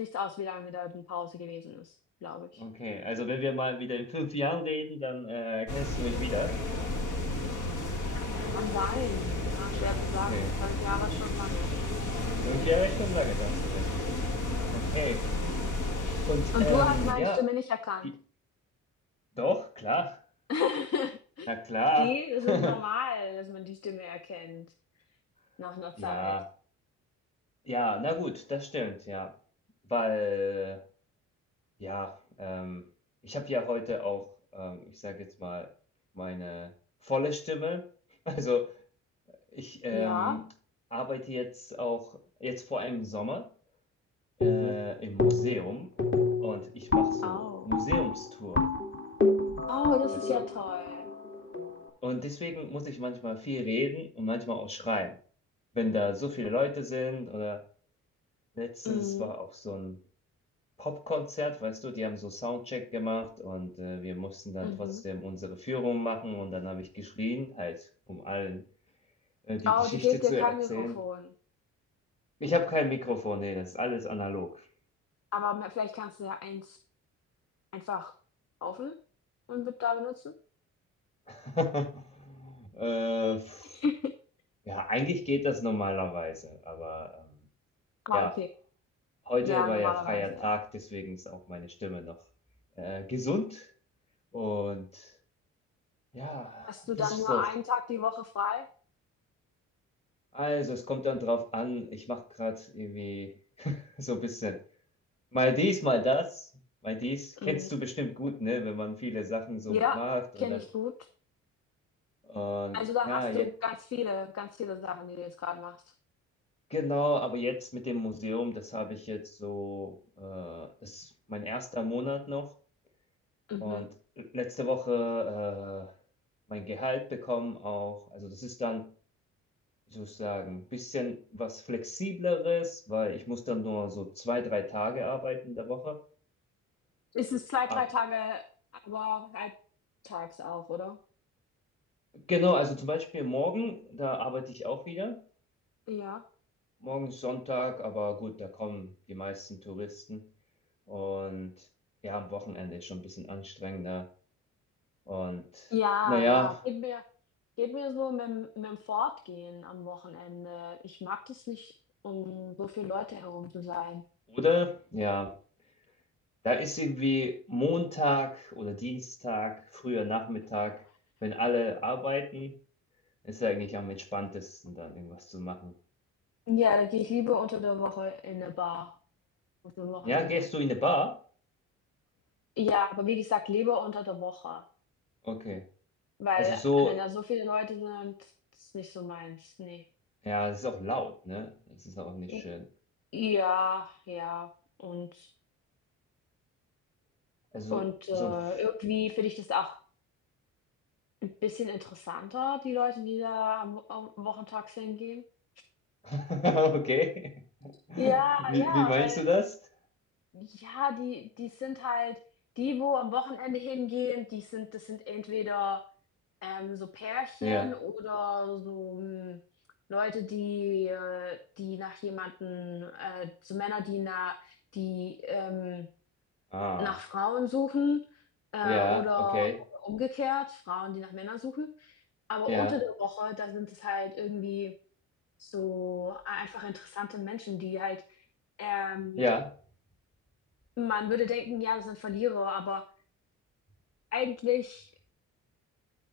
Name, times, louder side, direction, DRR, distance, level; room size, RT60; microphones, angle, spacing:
voice 1, 0.0-1.9 2.2-2.6 8.5-11.7 16.5-18.1 20.5-21.5 22.0-24.7 25.6-26.3 39.9-40.4 44.6-44.7 47.2-47.7 49.7-51.1 58.8-59.3 64.6-65.0 69.7-71.3 75.3-76.8 77.7-78.1 78.6-79.0 79.5-80.3 83.7-84.1 88.1-88.5 89.4-90.5 96.6-98.7 107.4-107.7 109.7-110.0 110.4-111.1 112.7-115.8 123.5-123.9 137.1-138.4 138.8-139.5 140.0-141.0 145.9-146.2 155.7-157.0 157.6-161.8 162.0-164.0 176.5-179.0 179.8-180.4 182.6-184.6 186.2-189.8 192.3-192.4 193.1-194.5 194.8-195.3 197.7-199.8 201.2-205.2 208.0-209.2 210.3-212.2 212.6-215.8 216.4-219.4 219.9-225.9 226.8-228.2 228.5-229.5 229.8-232.0 232.3-234.7 235.4-238.2 238.6-239.2 240.8-242.8 244.1-244.9, left 8 dB, 55° left, 11 dB, 0.8 m, -32 dB
voice 2, 2.6-6.5 10.2-10.5 12.4-13.9 14.7-15.2 16.2-17.4 18.0-18.1 19.4-20.2 21.5-22.1 22.5-22.8 26.0-26.4 27.7-29.3 29.9-30.8 31.8-32.8 33.2-34.2 34.5-35.7 36.2-36.7 37.0-37.8 38.3-38.7 39.5-40.4 40.9-43.5 44.4-45.9 46.4-48.6 50.3-50.4 52.0-55.2 55.8-57.6 58.6-60.0 60.8-68.6 69.5-70.9 72.4-74.6 81.3-83.7 84.7-87.4 88.1-88.3 89.3-92.2 92.8-93.7 94.3-95.1 96.1-97.5 100.3-104.6 105.3-106.5 106.8-110.6 112.3-112.8 113.1-113.5 116.7-122.5 123.6-123.9 124.2-125.9 126.5-128.9 129.9-136.0 137.7-137.8 142.3-145.2 146.8-150.3 150.9-151.5 152.0-154.0 155.1-155.7 156.1-156.5 164.3-165.3 166.4-170.8 171.2-172.5 173.2-175.7 180.0-181.2 185.2-185.6 186.4-187.0 190.2-192.6 197.5-197.9 198.1-198.4 206.0-207.3 207.6-209.5 217.4-217.7 226.5-226.9 228.6-229.6 232.5-232.8 239.2-239.5, left 2 dB, 20° left, 6 dB, 2.0 m, -32 dB
sound 1, 5.7-17.1, left 1 dB, 75° left, 2.1 m, -32 dB
sound 2, 44.4-44.9 45.2-45.7 46.0-51.8, left 4 dB, 40° left, 2.7 m, -28 dB
12.0 x 4.6 x 4.5 m, 0.41 s
cardioid pair, 90°, 30 cm